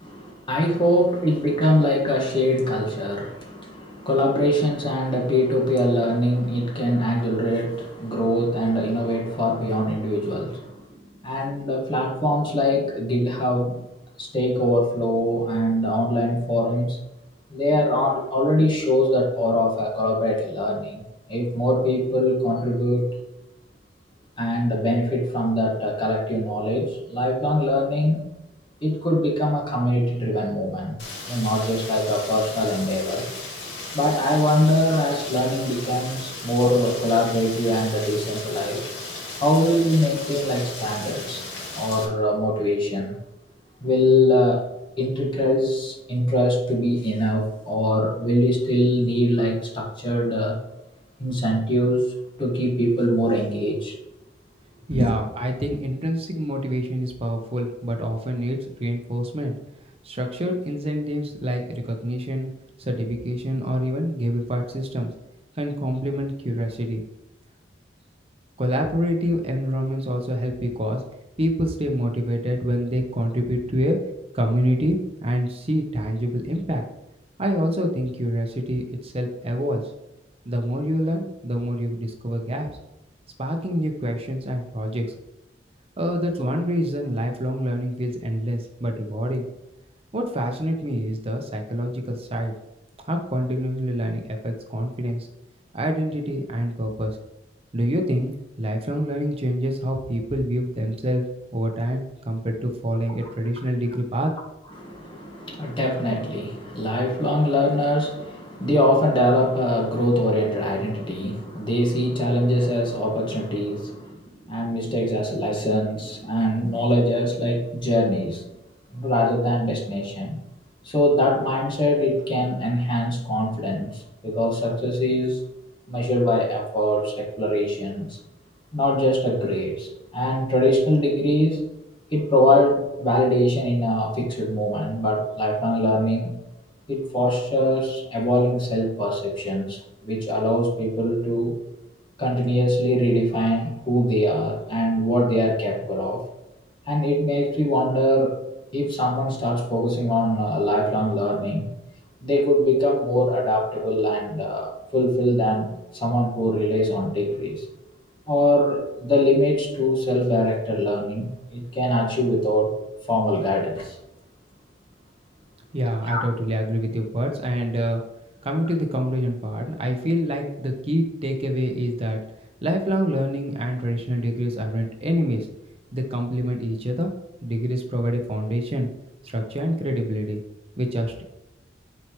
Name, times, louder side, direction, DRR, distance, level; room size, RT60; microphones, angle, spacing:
voice 1, 0.0-10.9 11.2-13.9 14.2-17.0 17.5-21.0 21.3-23.1 24.4-28.3 28.8-31.0 31.3-33.3 33.9-38.8 39.4-41.5 41.7-43.2 43.8-44.7 45.0-50.6 51.2-54.0 54.9-55.1 104.8-118.5 118.9-120.4 120.8-125.4 125.9-128.2 128.7-131.6 132.1-136.4 136.9-141.6 142.2-146.2 146.9-148.3 148.7-151.7 152.2-157.7 158.3-162.8 163.0-164.0 166.1-166.2, left 1 dB, 30° left, -1 dB, 1.6 m, -22 dB
Rain, 31.0-42.1, left 2 dB, 80° left, 2.2 m, -36 dB
voice 2, 54.9-59.5 60.0-62.5 62.8-65.1 65.5-67.0 68.6-71.0 71.4-74.0 74.3-76.8 77.4-79.8 80.4-82.7 83.4-85.0 86.0-89.5 90.1-92.5 93.0-95.3 95.7-97.2 97.7-98.3 98.6-101.2 101.5-104.3 165.7-168.0 168.4-172.2 172.6-175.5 175.9-177.1 177.4-178.9 179.2-180.4 180.8-181.2, equal, 35° right, 3 dB, 0.9 m, -26 dB
10.5 x 4.6 x 3.1 m, 0.92 s
head